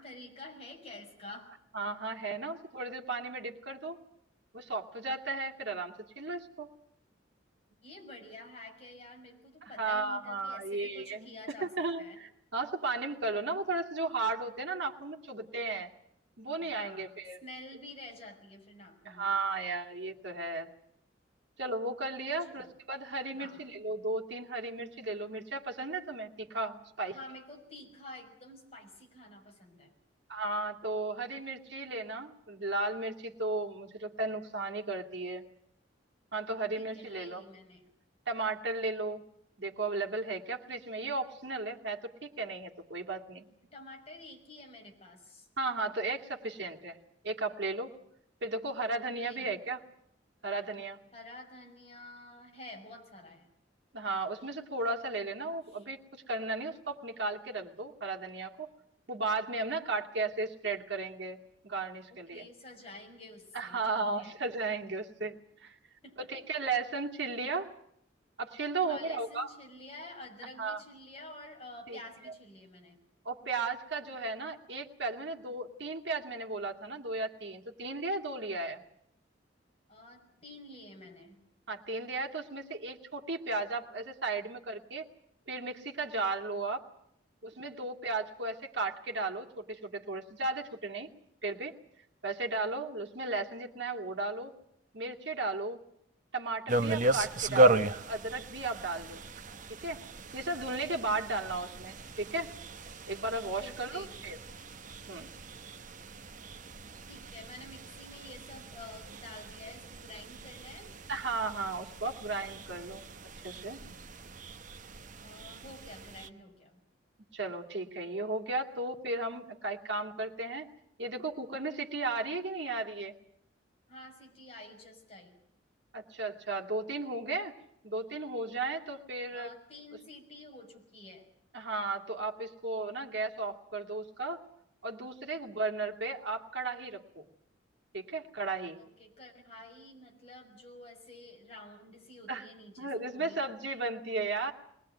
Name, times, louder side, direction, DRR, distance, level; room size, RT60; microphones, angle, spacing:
voice 1, 0.0-1.5 2.3-2.4 7.8-12.2 16.6-17.1 17.4-19.3 22.4-22.7 23.3-23.6 27.1-29.9 36.8-37.8 43.7-45.5 49.2-49.6 51.1-53.5 55.7-55.9 62.1-64.3 66.0-66.4 68.8-73.0 79.9-81.4 103.6-104.2 107.1-110.9 115.2-116.8 123.9-125.4 129.3-131.3 138.8-143.4, left 2 dB, 35° left, 1 dB, 5.9 m, -49 dB
voice 2, 1.7-4.0 4.5-6.7 9.6-11.3 11.6-15.9 16.4-17.4 19.1-20.7 21.6-27.2 30.3-35.5 36.3-37.4 38.3-39.2 39.6-43.5 45.6-47.0 47.2-47.9 48.4-49.8 50.4-51.0 53.9-58.7 59.1-62.4 63.5-65.3 65.6-65.8 66.3-67.7 68.4-69.5 70.6-70.8 71.9-72.0 73.2-78.8 81.7-85.1 85.5-86.8 87.4-91.1 91.4-91.7 92.2-94.5 94.9-95.8 96.3-99.2 99.8-100.0 100.3-102.5 103.1-104.4 105.1-105.3 111.1-113.8 117.3-120.7 121.0-123.1 125.9-127.5 127.8-129.5 131.5-134.4 134.8-137.0 137.9-138.8 142.3-142.5 142.8-144.5, right 3 dB, 65° right, 0 dB, 2.4 m, -35 dB
sound 1, 96.7-116.3, right 1 dB, 45° right, 1.0 m, -35 dB
22.5 x 19.5 x 9.1 m, 0.74 s
head